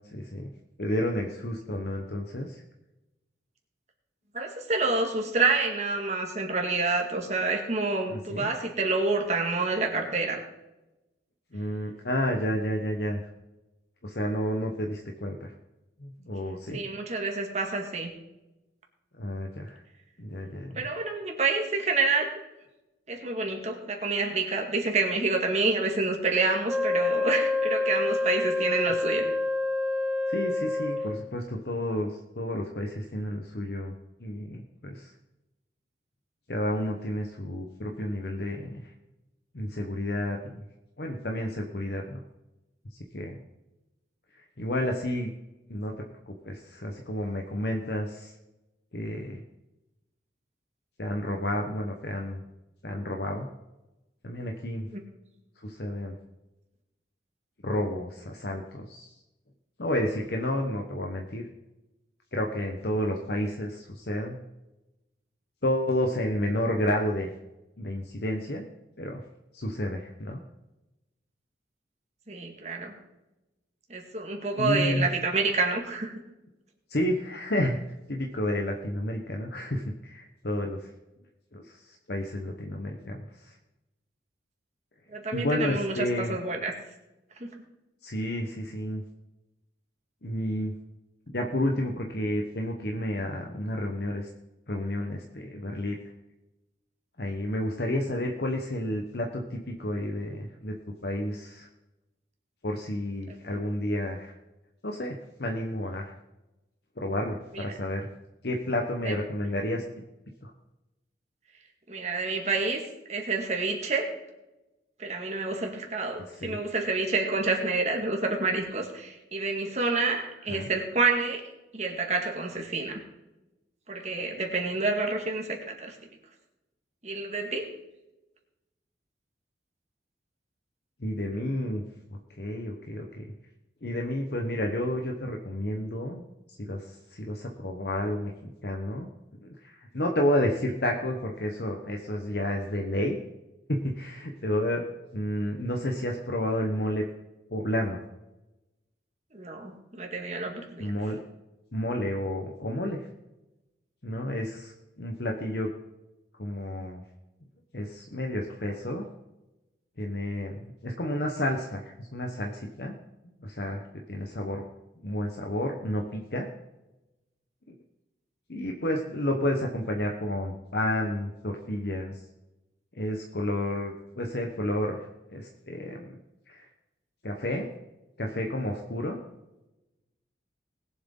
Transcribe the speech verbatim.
Sí, sí. Le dieron el susto, ¿no? Entonces. A veces te lo sustraen nada más, en realidad. O sea, es como tú Así. vas y te lo hurtan, ¿no? De la cartera. Mm, ah, ya, ya, ya, ya. O sea, no, no te diste cuenta. ¿O sí? Sí, muchas veces pasa así. Ah, ya. Ya, ya, ya. Pero bueno, mi país en general es muy bonito, la comida es rica. Dicen que en México también y a veces nos peleamos, pero creo que ambos países tienen lo suyo. Sí, sí, sí, por supuesto, todos, todos los países tienen lo suyo y pues cada uno tiene su propio nivel de inseguridad y bueno, también seguridad, ¿no? Así que igual así, no te preocupes, así como me comentas que te han robado, bueno, te han, te han robado, también aquí suceden robos, asaltos. No voy a decir que no, no te voy a mentir. Creo que en todos los países suceden, todos en menor grado de, de incidencia, pero sucede, ¿no? Sí, claro. Es un poco de Y Latinoamérica, ¿no? sí, típico de Latinoamérica, ¿no? Todos los, los países latinoamericanos. Pero Y también bueno, tenemos muchas este, cosas buenas. sí, sí, sí. Y ya por último, porque tengo que irme a una reunión, es- reunión, este, Berlit. Ahí me gustaría saber cuál es el plato típico ahí de, de tu país, por si algún día, no sé, me animo a probarlo para Mira, saber qué plato me de, recomendarías típico. mira, de mi país es el ceviche, pero a mí no me gusta el pescado. El Sí me gusta el ceviche. ceviche de conchas negras, me gustan los mariscos. Y de mi zona es Ah, el juane y el tacacho con cecina, porque dependiendo de las regiones hay platos típicos. ¿Y el de ti? y de mí, ok, ok, ok. Y de mí, pues mira, yo, yo te recomiendo, si vas, si vas a probar algo mexicano, no te voy a decir tacos porque eso, eso es- ya es de ley. Te voy a- mm, no sé si has probado el mole poblano, No, no he tenido la oportunidad. mol- mole o, o mole, ¿no? Es un platillo como, es medio espeso, tiene, es como una salsa, es una salsita, o sea, que tiene sabor, un buen sabor, no pica, y pues lo puedes acompañar con pan, tortillas, es color, puede ser color, este, café, café como oscuro,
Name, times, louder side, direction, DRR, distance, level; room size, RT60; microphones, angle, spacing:
voice 1, 0.1-0.5 0.8-2.6 8.1-8.5 11.5-13.2 14.0-15.5 16.0-16.8 19.1-19.8 20.2-20.9 30.3-33.9 34.2-35.1 36.5-38.9 39.5-40.6 41.0-42.2 42.9-43.4 44.3-45.3 45.7-45.9 46.3-48.3 48.9-49.4 51.0-52.4 52.8-53.5 54.2-54.9 55.6-56.1 57.6-59.1 59.8-61.5 62.3-64.4 65.6-67.3 67.8-68.7 69.0-69.2 69.5-70.4 74.6-75.1 76.9-77.8 78.1-80.9 81.5-83.6 85.3-86.4 88.0-89.0 90.2-90.8 91.3-94.3 94.7-96.0 97.2-100.8 101.0-101.7 102.6-104.4 104.8-106.2 107.0-108.1 108.4-109.8 110.4-110.5 116.3-116.6 120.5-120.7 131.0-131.8 132.1-133.2 133.8-136.2 136.6-139.1 139.4-143.2 143.7-144.8 145.1-147.0 147.5-148.0 150.8-151.2 151.7-153.1 154.0-155.7 156.4-157.0 157.7-159.0 160.0-162.9 163.4-163.8 164.1-164.6 165.0-166.5 168.5-172.2 172.9-176.1 176.5-176.7 177.2-177.7 178.2-179.2, left 1 dB, 60° left, 2 dB, 1.1 m, -31 dB
voice 2, 4.3-10.4 16.7-18.1 20.8-22.3 23.1-29.3 54.9-55.0 72.3-72.9 73.9-76.1 85.1-86.7 87.4-87.5 109.0-109.2 111.9-112.8 113.1-114.1 115.0-121.4 121.7-123.0 123.9-126.0 127.0-127.7 149.3-150.9, right 3 dB, 35° right, 2 dB, 2.0 m, -28 dB
Wind instrument woodwind instrument, 26.7-31.3, left 2 dB, 5° right, 0.7 m, -27 dB
20.0 x 7.7 x 3.9 m, 0.98 s
head